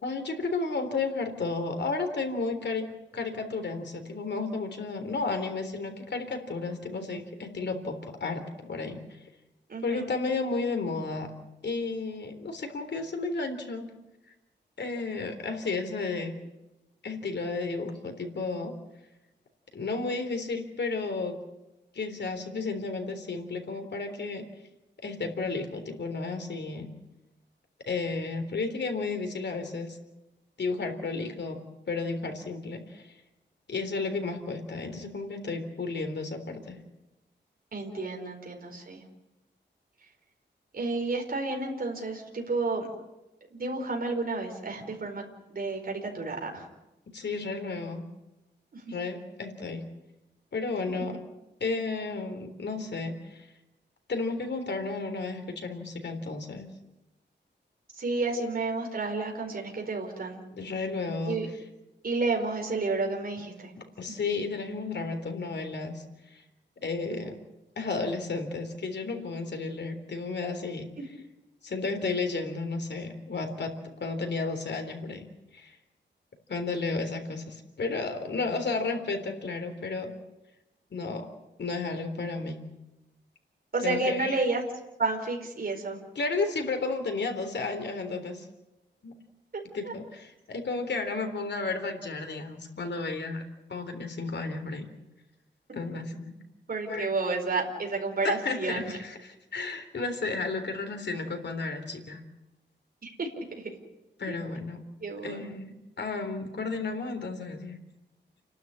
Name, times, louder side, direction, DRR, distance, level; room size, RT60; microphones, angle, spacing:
voice 1, 0.0-2.9 3.1-9.2 9.8-11.3 11.6-13.9 14.8-16.4 17.0-18.7 19.7-21.4 21.9-24.5 25.0-26.9 27.9-30.0 30.6-31.6 31.9-33.1 33.7-36.8 37.9-38.3 47.1-48.0 48.9-49.8 50.5-51.2 51.6-53.5 54.1-56.7 60.5-61.4 63.8-66.4 66.8-67.4 67.8-70.9 71.6-73.7 74.0-75.8 76.5-80.1 80.9-81.3 81.6-82.6 83.8-84.5 86.2-88.5 89.0-89.1 89.7-93.4 93.7-94.9 95.8-96.3 96.9-97.1 98.2-102.2 104.2-104.8 105.2-107.8, left 3 dB, 65° left, 5 dB, 3.7 m, -33 dB
voice 2, 9.7-10.1 37.7-39.0 40.7-42.9 43.5-45.2 45.5-46.7 48.7-49.0 51.0-51.2 57.9-60.4 61.3-61.5 62.0-63.7 64.1-64.2 83.7-84.6 85.0-86.0 89.5-89.9 95.7-95.8 96.0-96.2 96.7-98.9 103.0-103.3 103.6-103.7 104.3-104.4 105.0-105.4, right 3 dB, 50° right, 1 dB, 4.6 m, -31 dB
30.0 x 12.5 x 10.0 m, 0.99 s
wide cardioid pair, 150°, 19 cm